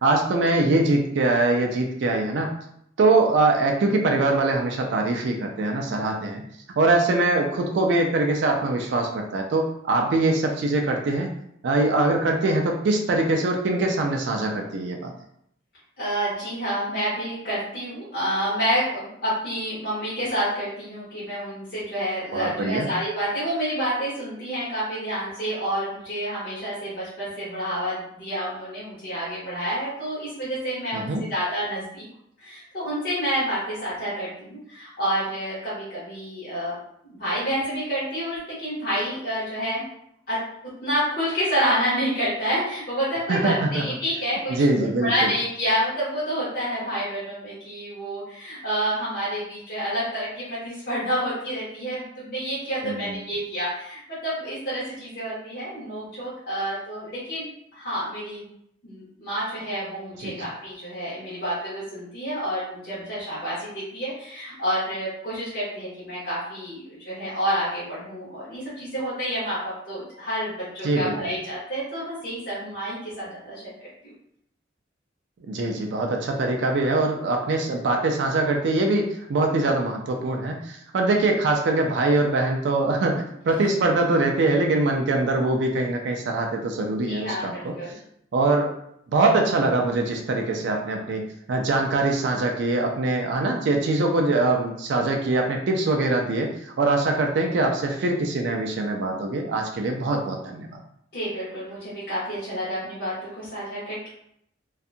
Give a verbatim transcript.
आज तो मैं ये जीत के आया, ये जीत के आई, है ना? तो अ, क्योंकि परिवार वाले हमेशा तारीफ़ ही करते हैं ना, सराहते हैं और ऐसे में खुद को भी एक तरीके से आत्मविश्वास बढ़ता है। तो आप भी ये सब चीज़ें करती हैं? अ, अगर करती हैं तो किस तरीके से और किनके सामने साझा करती है ये बात? अ, जी हाँ, मैं भी करती हूँ। अ, मैं अ, अपनी मम्मी के साथ करती हूँ कि मैं उनसे जो है अ, बहुत जो है बढ़िया। सारी बातें वो मेरी बातें सुनती हैं काफ़ी ध्यान से और मुझे हमेशा से बचपन से बढ़ावा दिया उन्होंने, मुझे आगे बढ़ाया है, तो इस वज़ह से मैं हुँ, उनसे हुँ। ज़्यादा नज़दीक हूँ। तो उनसे मैं बातें साझा करती हूँ और कभी-कभी अ, भाई-बहन से भी करती हूँ लेकिन भाई अ, जो है अत उतना खुल के सराहना नहीं करता है। वो बोलता है कोई बात नहीं, ठीक है, कुछ जी, जी, बड़ा बिल्कुल। नहीं किया मतलब वो तो होता है भाई-बहनों में कि वो अ, हमारे बीच जो है अलग तरह की प्रतिस्पर्धा होती रहती है, तुमने ये किया तो मैंने हुँ। ये किया। मतलब इस तरह से चीज़ें होती हैं, नोक-झोंक अ, तो लेकिन हाँ, मेरी उम, माँ जो है वो मुझे जी, जी। काफ़ी जो है मेरी बातों को सुनती है और मुझे हमेशा शाबाशी देती है और कोशिश करती है कि मैं काफ़ी जो है और आगे बढ़ूँ और ये सब चीज़ें होता ही है माँ-बाप तो हर बच्चों जी, का भला बिल्कुल। ही चाहते हैं, तो बस यही सब माँ ही के साथ ज़्यादा शेयर करती हूँ। जी, जी, बहुत अच्छा तरीका भी है और अपने स बातें साझा करते ये भी बहुत ही ज़्यादा महत्वपूर्ण है। और देखिए ख़ास करके भाई और बहन तो प्रतिस्पर्धा तो रहती है, लेकिन मन के अंदर वो भी कहीं न कहीं सराहते तो ज़रूरी है जी उस हाँ, काम को। बिल्कुल। और बहुत अच्छा लगा मुझे जिस तरीके से आपने अपनी अ, जानकारी साझा की, अपने है ना च चीज़ों को ज अ, साझा किए, अपने टिप्स वग़ैरह दिए और आशा करते हैं कि आपसे फिर किसी नए विषय में बात होगी। आज के लिए बहुत-बहुत धन्यवाद। जी, बिल्कुल, मुझे भी काफ़ी अच्छा लगा अपनी बातों को साझा करके।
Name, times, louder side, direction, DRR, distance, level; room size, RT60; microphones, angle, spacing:
voice 1, 0.0-2.5 3.0-6.4 6.8-11.3 11.6-15.1 22.3-22.9 30.9-31.2 43.3-43.8 44.5-45.3 52.8-53.3 60.2-60.5 70.8-71.3 75.5-87.7 88.3-88.7 89.1-100.8, right 2 dB, 65° right, 2 dB, 0.4 m, -23 dB
voice 2, 16.0-32.1 32.4-36.7 37.0-39.8 40.3-40.4 40.8-57.5 57.7-58.4 58.8-74.1 87.0-87.9 101.1-104.1, equal, 50° left, -9 dB, 0.9 m, -29 dB
2.7 x 2.3 x 2.5 m, 0.72 s
head